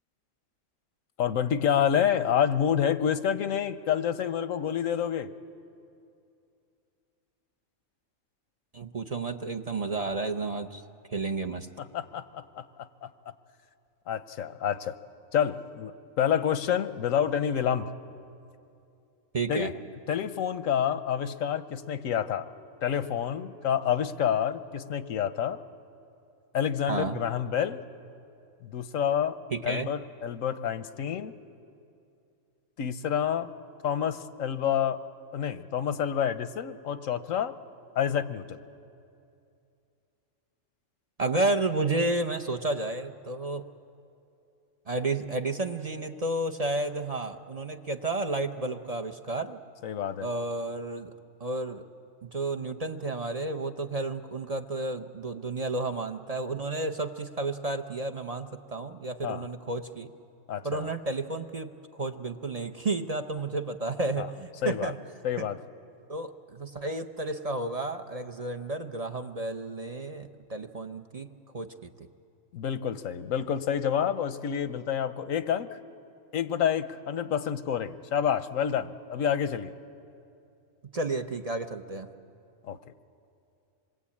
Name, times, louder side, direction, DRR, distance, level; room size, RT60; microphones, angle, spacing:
voice 1, 1.2-5.3 11.9-12.6 14.1-15.0 15.3-17.9 19.5-19.7 20.1-22.5 22.8-25.6 26.5-27.8 28.6-29.4 29.6-31.3 32.8-33.5 33.8-35.0 35.3-37.6 38.0-38.6 49.8-50.3 59.2-59.5 60.5-60.9 64.2-64.3 64.6-64.9 65.2-65.6 72.5-75.8 76.3-79.7 82.6-82.8, left 9 dB, 90° left, 11 dB, 1.2 m, -28 dB
voice 2, 8.7-10.8 11.1-11.7 19.3-19.7 26.9-27.2 29.5-29.9 41.2-43.7 44.9-49.6 50.2-51.1 51.4-51.8 52.2-60.1 60.6-65.0 65.4-65.5 66.1-71.3 71.5-71.7 80.9-82.1, right 2 dB, 35° right, 6 dB, 0.7 m, -31 dB
27.0 x 21.5 x 8.5 m, 2.6 s
omnidirectional pair, 1.3 m